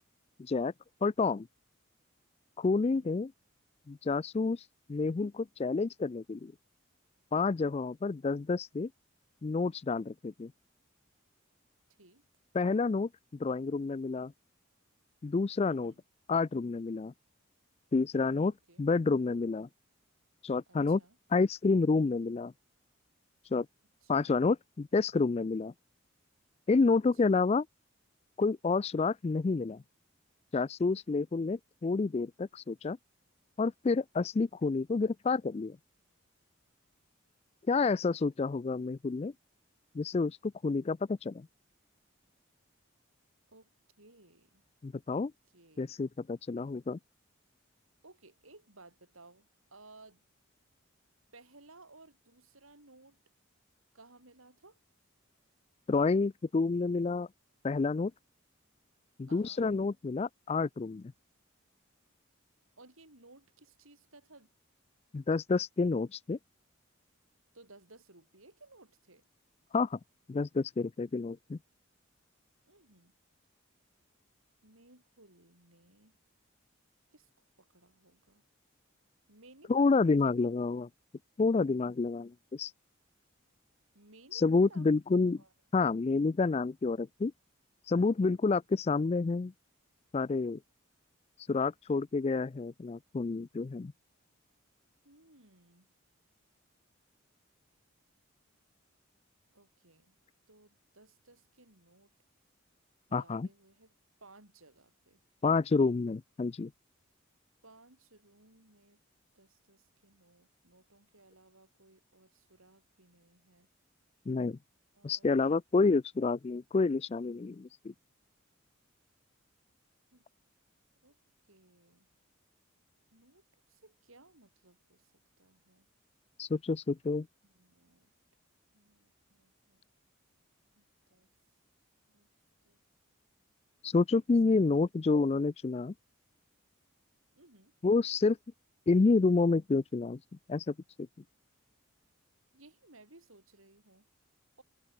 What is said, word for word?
Jack और Tom. खूनी ने जासूस मेहुल को चैलेंज करने के लिए पांच जगहों पर दस दस से नोट्स डाल रखे थे। ठीक। पहला नोट ड्राइंग रूम में मिला, दूसरा नोट आर्ट रूम में मिला, तीसरा नोट ओके। बेडरूम में मिला, चौथा नोट अच्छा। आइसक्रीम रूम में मिला, चौथ अच्छा। पांचवा नोट डेस्क रूम में मिला। इन नोटों के अच्छा। अलावा कोई और सुराग नहीं मिला। जासूस मेहुल ने थोड़ी देर तक सोचा और फिर असली खूनी को गिरफ्तार कर लिया। क्या ऐसा सोचा होगा मेहुल ने जिससे उसको खूनी का पता चला? ओके। बताओ, ओके। कैसे पता चला होगा? ओके, एक बात बताओ। अ, पहला और दूसरा नोट कहाँ मिला था? ड्राइंग रूम में मिला पहला नोट, हाँ। दूसरा नोट मिला आर्ट रूम में। और ये नोट किस चीज का था? दस दस के नोट्स थे। तो दस दस रुपये के नोट थे? हाँ हाँ, दस दस के रुपए के नोट थे। हम्म। मेहुल ने किसको पकड़ा होगा? मैंने थोड़ा पकड़ा दिमाग होगा। लगाओ, आपको थोड़ा दिमाग लगाना है बस। मेनका सबूत नाम की बिल्कुल। हाँ, औरत। मेनका नाम की औरत थी। सबूत बिल्कुल आपके सामने है। सारे सुराग छोड़ के गया है अपना खून जो है। हम्म। ओके। तो दस दस के नोट हाँ हाँ, डाले हुए हैं पांच जगह पे। पांच रूम में, हाँ जी। पांच रूम में दस दस के नोट, नोटों के अलावा कोई और सुराग भी नहीं है। नहीं, उसके और अलावा कोई सुराग नहीं, कोई निशानी नहीं है उसकी। ओके, नोटों से क्या मतलब हो सकता है? सोचो सोचो। नोट, नोट, नोट, दस, दस, दस। सोचो कि ये नोट जो उन्होंने चुना, हम्म। वो सिर्फ इन्हीं रूमों में क्यों चुना उसने, ऐसा कुछ सोचो। यही मैं भी सोच रही हूँ।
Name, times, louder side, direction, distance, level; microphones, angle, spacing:
voice 1, 0.4-0.7 1.0-1.5 2.6-3.3 3.9-4.6 4.9-6.5 7.3-8.9 9.4-10.5 12.5-13.1 13.4-14.3 15.2-15.9 16.3-17.1 17.9-18.5 18.8-19.7 20.4-21.0 21.3-22.5 23.5-23.7 24.1-25.7 26.7-27.7 28.4-29.8 30.5-33.0 33.6-35.8 37.7-39.3 39.9-41.5 44.8-45.3 45.8-47.0 55.9-57.3 57.6-58.1 59.2-61.1 65.1-66.4 69.7-70.0 70.3-71.6 79.7-80.9 81.4-82.7 84.3-85.4 85.7-87.3 87.9-89.5 90.1-90.6 91.5-93.9 103.1-103.5 105.4-106.7 114.3-114.6 115.0-117.9 126.4-127.3 133.8-135.9 137.8-138.4 138.9-140.2 140.5-140.7, left 4 dB, 30° left, 0.3 m, -29 dB
voice 2, 2.8-3.2 12.0-12.3 15.7-16.0 18.7-18.9 20.7-21.2 24.0-24.4 27.3-27.4 43.5-43.7 44.0-44.6 45.5-46.1 48.0-50.2 51.3-53.2 53.9-54.8 59.3-59.6 62.8-64.5 67.5-69.2 72.6-73.1 74.6-76.2 77.1-77.3 77.6-78.4 79.3-80.4 83.9-85.0 85.4-85.5 95.0-95.9 99.5-100.1 100.5-102.1 103.1-103.9 104.2-105.2 107.6-109.0 109.3-113.7 114.9-115.3 120.1-120.2 121.0-121.2 121.5-122.1 123.1-125.1 125.4-125.9 127.4-128.1 128.7-129.8 130.8-131.3 132.1-132.3 132.7-132.8 134.6-134.7 137.3-137.7 142.5-144.1, right 2 dB, 80° right, 7.4 m, -59 dB
head